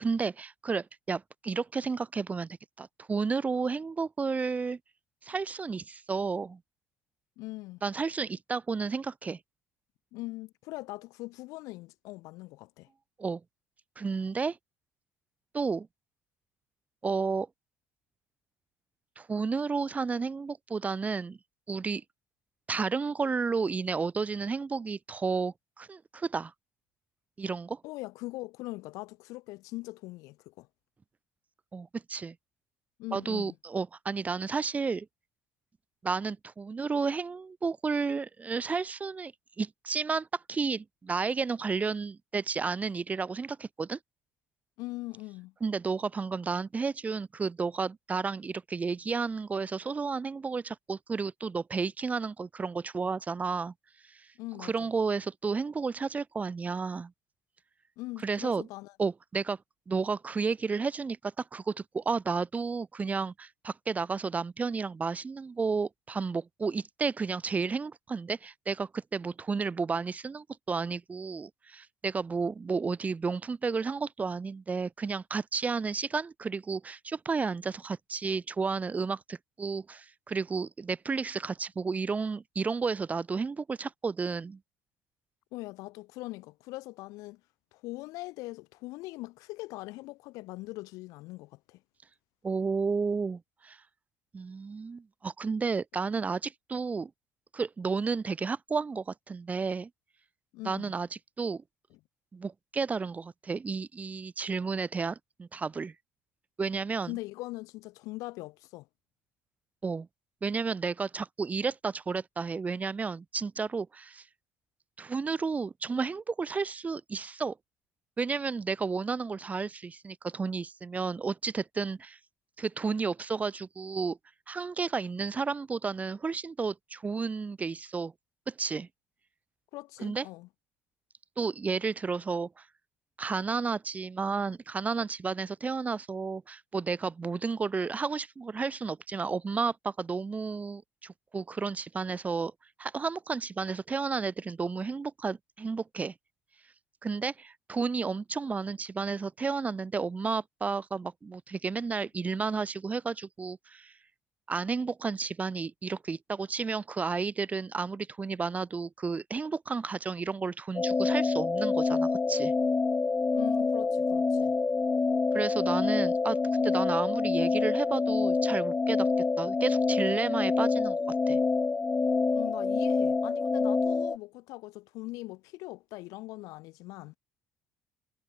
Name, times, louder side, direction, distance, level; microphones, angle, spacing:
voice 1, 0.0-2.5 2.8-4.8 5.2-6.6 7.8-9.4 13.2-13.4 14.0-14.6 15.5-15.9 17.0-17.5 19.2-21.4 21.7-22.0 22.7-26.5 27.4-27.8 31.7-32.3 33.1-35.1 36.0-39.3 39.6-44.0 45.6-53.7 54.5-57.1 58.2-58.7 59.0-59.6 59.9-84.6 92.4-93.8 94.3-97.1 97.5-99.9 100.6-101.1 101.4-101.6 102.3-105.9 106.6-107.1 109.8-110.1 110.4-114.2 115.0-117.6 118.2-122.2 122.6-124.2 124.5-128.1 128.5-128.9 130.0-130.2 131.4-132.6 133.2-142.5 142.8-146.1 147.0-153.9 154.5-162.5 165.3-169.1 169.4-171.0 171.3-171.4, right 4 dB, 25° right, 1.5 m, -32 dB
voice 2, 7.4-7.8 10.1-12.9 27.8-30.7 33.0-33.5 44.8-45.5 54.4-54.9 58.0-59.0 85.5-87.4 87.7-91.8 100.5-100.9 107.1-108.9 129.7-130.5 163.3-164.6 172.3-177.2, left 20 dB, 75° left, 2.3 m, -41 dB
sound 1, 160.7-174.2, left 4 dB, 25° left, 2.5 m, -27 dB
supercardioid pair, 90°, 6 cm